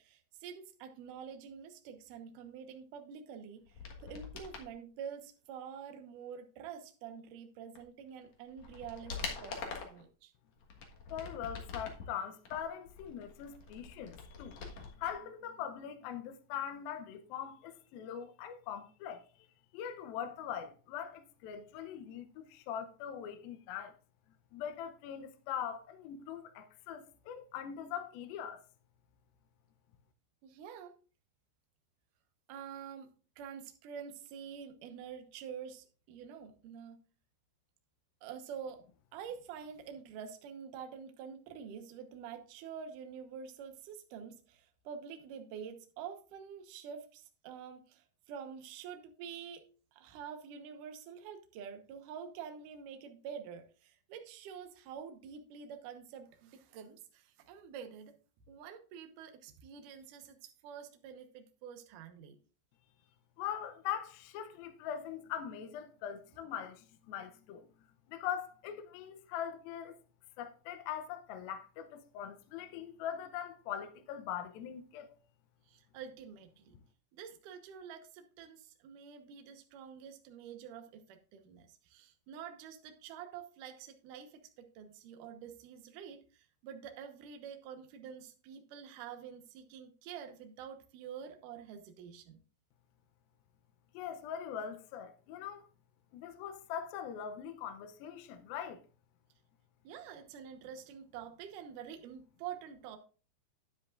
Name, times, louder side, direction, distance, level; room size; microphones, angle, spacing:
voice 1, 0.0-3.7 4.0-10.3 30.4-30.9 32.5-33.1 33.4-37.0 38.2-38.8 39.1-49.6 49.9-58.1 58.5-62.4 75.7-76.7 77.1-92.4 99.8-103.0, right 7 dB, 70° right, 2.0 m, -47 dB
sound 1, 3.7-4.7 7.7-7.8 8.3-10.0 10.6-12.0 12.4-15.1 15.4-15.5, left 5 dB, 60° left, 1.8 m, -45 dB
voice 2, 11.1-19.5 19.7-23.9 24.5-28.6 63.4-67.7 68.1-70.0 70.4-75.1 93.9-95.7 96.1-98.8, left 9 dB, 85° left, 2.1 m, -42 dB
10.5 x 9.7 x 2.5 m
omnidirectional pair, 5.2 m